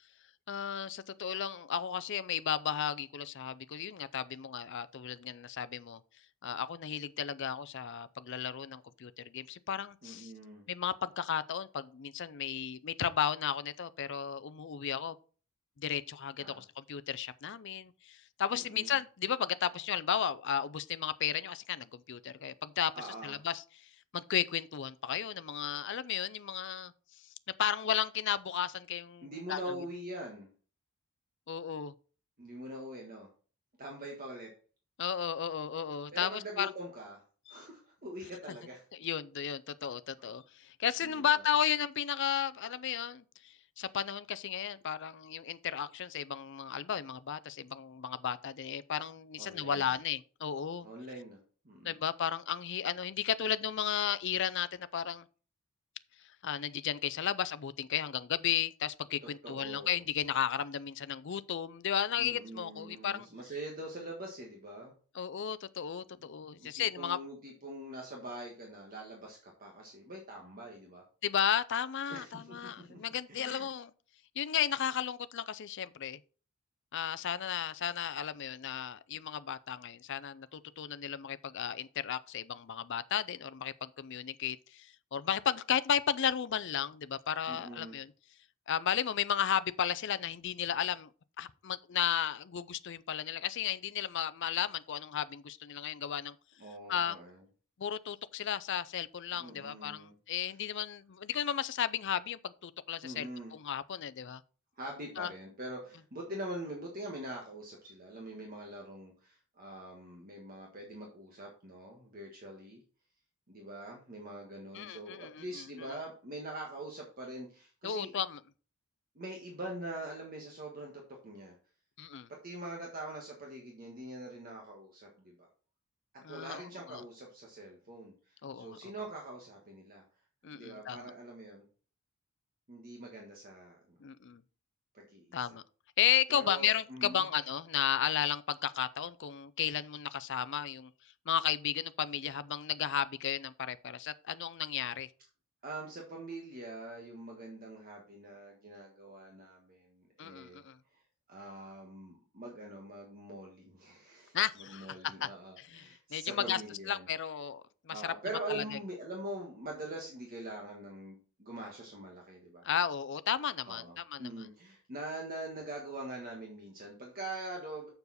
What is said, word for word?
Ah, sa totoo lang ako kasi ang maibabahagi ko lang sa hobby ko, yun nga sabi mo nga, ah, tulad nga ng nasabi mo, ah, ako nahilig talaga ako sa paglalaro ng computer games. Yung parang Mm. may mga pagkakataon 'pag minsan may may trabaho na ako nito pero umuuwi ako, diretso kaagad ako Ah. sa computer shop namin. Tapos Mm. minsan 'di ba pagkatapos niyo halimbawa, ah, ubos na yung mga pera niyo kasi nga nag-computer kayo, pagtapos niyo sa Oo. labas magkukuwentuhan pa kayo ng mga alam mo yun, yung mga na parang walang kinabukasan Hindi kayong mo gagawin. nauuwi 'yan. Oo. Hindi mo na uwi 'no? Tambay pa ulit. Oo, oo, oo. Pero 'pag Tapos par nagutom ka, uwi ka talaga. Yun, to yun, totoo, totoo. Kasi 'Di nung ba? bata ako yun ang pinaka alam mo yun, sa panahon kasi ngayon parang yung interaction sa ibang mga halimbawa yung mga bata sa ibang mga bata din, eh, parang minsan Online nawala na. na, eh, oo. Online na, 'Di mm. ba parang ang hi ano hindi katulad nung mga era natin na parang, ah, nandiya-diyan kayo sa labas, abutin kayo hanggang gabi, tapos magkukuwentuhan lang kayo, Totoo. hindi kayo nakakaramdam minsan ng gutom, 'di ba, nage-gets mo ako? Yung Mm, parang mas masaya daw sa labas, eh, 'di ba? Oo, totoo, totoo. Yung Kasi nung tipong mga yung tipong nasa bahay ka na, lalabas ka pa kasi iba'y tambay, 'di ba? 'Di ba? Tama, tama. Magan eh, alam mo, yun nga, eh, nakakalungkot lang kasi siyempre, ah, sana sana alam mo yun, na yung mga bata ngayon sana natututunan nilang makipag, ah, interact sa ibang mga bata din or makipag-communicate or makipag kahit makipaglaro man lang, 'di ba? Para alam mo Mm. yun, ah, malay mo may mga hobby pala sila na hindi nila alam ha mag na gugustuhin pala nila kasi nga hindi nila ma malaman kung anong hobby ang gusto nila ngayon gawa ng, Oo nga, ah, eh. puro tutok sila sa cellphone lang, 'di ba? Parang, Mm. eh, hindi naman hindi ko naman masasabing hobby yung pagtutok lang sa cellphone Mm. buong hapon, eh, 'di ba? Hobby pa Ah rin, pero hmm. buti naman buti nga may nakakausap sila. Alam mo yung may mga larong, um, may mga puwedeng mag-usap 'no, virtually, 'di ba? May mga gano'n. Mm, So, at mm, least, mm, 'di mm. ba, may nakakausap pa rin. Oo, Kasi tama. may iba na alam mo yun, sa sobrang tutok niya, Mm. pati yung mga taong nasa paligid niya hindi niya na rin nakakausap, 'di ba? At wala Ah, rin oo siyang nga. kausap sa cellphone. Oo So, nga, sino ang oo. kakausapin nila, 'di Mm, ba? tama. Parang alam mo yun, hindi maganda sa ano, Mm. Tama. pag-iisip. Eh, ikaw ba Pero meron ka bang mhm. ano, naalalang pagkakataon kung kailan mo nakasama yung mga kaibigan o pamilya habang nagha-hobby kayo ng pare-parehas at ano ang nangyari? Um, sa pamilya, yung magandang hobby na ginagawa namin, Mm, eh, mm. um, mag-ano, mag-malling. Mag-malling, oo, Medyo sa magastos lang pamilya. pero Oo, masarap naman pero alam talaga, mo eh. may alam mo madalas hindi kailangan ng gumastos ng malaki, 'di ba? Ah, oo, tama naman, Oo, tama naman. mm. Na na nagagawa nga namin minsan pagka ano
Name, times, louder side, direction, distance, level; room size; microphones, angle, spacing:
voice 1, 0.5-6.0 6.4-10.3 10.7-15.1 15.8-26.9 27.6-29.6 31.5-31.9 35.0-36.7 37.5-37.6 39.0-50.9 51.8-55.2 56.4-63.3 65.1-67.2 71.2-73.9 74.4-76.2 76.9-88.1 88.7-91.1 91.4-96.4 96.9-97.2 97.8-104.4 105.2-105.3 114.7-115.9 117.8-118.4 122.0-122.3 126.2-126.6 126.9-127.0 128.4-128.9 130.4-131.1 134.0-134.4 135.3-135.6 136.0-140.9 141.3-145.1 150.2-150.8 154.3-155.3 155.6-156.6 156.9-158.1 158.5-158.8 162.6-164.4, left 9 dB, 55° left, 0.4 m, -34 dB
voice 2, 10.0-10.7 16.4-16.6 18.5-18.9 22.9-23.3 29.2-30.5 32.4-33.3 33.8-34.5 36.1-37.2 37.5-38.8 40.2-40.3 41.0-41.5 49.4-50.0 50.8-51.9 59.2-60.0 62.2-64.9 66.6-71.0 72.1-73.0 73.3-73.7 87.5-88.0 96.6-97.4 99.3-100.1 103.0-103.5 104.7-112.8 113.5-118.1 119.1-121.5 122.3-125.5 126.3-130.0 130.5-131.6 132.7-133.8 134.9-135.5 136.3-137.2 145.6-150.6 150.9-151.0 151.3-157.1 157.9-162.6 163.7-167.9, right 1 dB, 40° right, 1.5 m, -44 dB
6.9 x 6.7 x 4.1 m
head